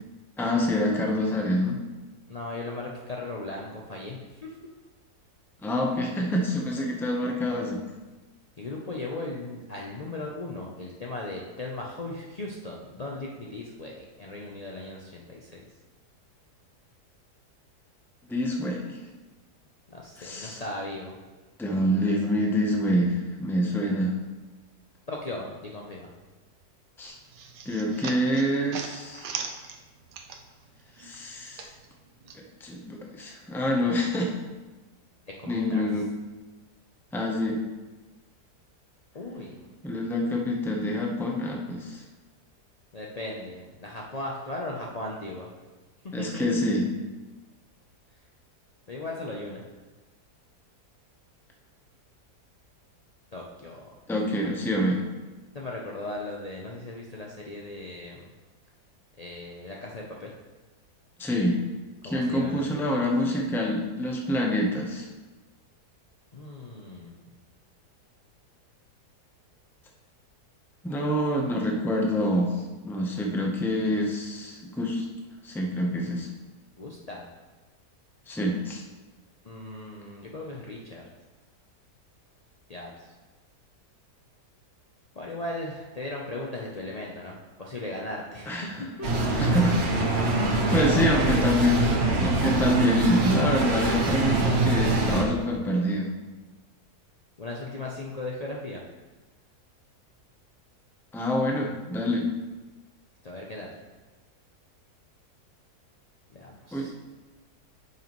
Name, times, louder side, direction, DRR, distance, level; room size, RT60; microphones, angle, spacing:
voice 1, 0.4-1.8 5.6-7.8 18.3-18.9 20.2-20.6 21.6-24.2 27.0-27.1 27.7-29.3 31.0-31.7 32.6-34.3 35.5-36.1 37.1-37.6 39.8-42.0 46.1-46.9 54.1-55.1 61.2-61.6 62.0-65.1 70.8-72.6 72.8-75.0 75.4-76.3 78.3-78.8 88.5-88.9 89.4-89.8 90.2-90.4 90.7-91.8 92.2-96.1 101.1-102.3 106.7-106.9, left 1 dB, 5° left, 0 dB, 0.3 m, -26 dB
voice 2, 2.3-4.5 8.6-15.6 19.9-21.2 25.1-26.1 35.4-35.8 39.1-39.7 42.9-45.5 46.2-46.4 48.9-49.6 53.3-53.9 55.5-58.3 59.2-60.3 62.0-62.6 66.3-67.3 76.8-77.3 79.4-81.0 82.7-83.0 85.2-88.7 89.0-89.3 90.6-91.7 97.4-98.8 103.2-103.7 106.3-106.9, left 2 dB, 85° left, -2 dB, 0.3 m, -37 dB
sound 1, 27.1-30.7 31.0-32.4, right 6 dB, 85° right, 1.3 m, -39 dB
sound 2, 89.0-95.2, right 2 dB, 45° right, 1.2 m, -24 dB
9.2 x 5.6 x 3.0 m, 1.2 s
omnidirectional pair, 1.7 m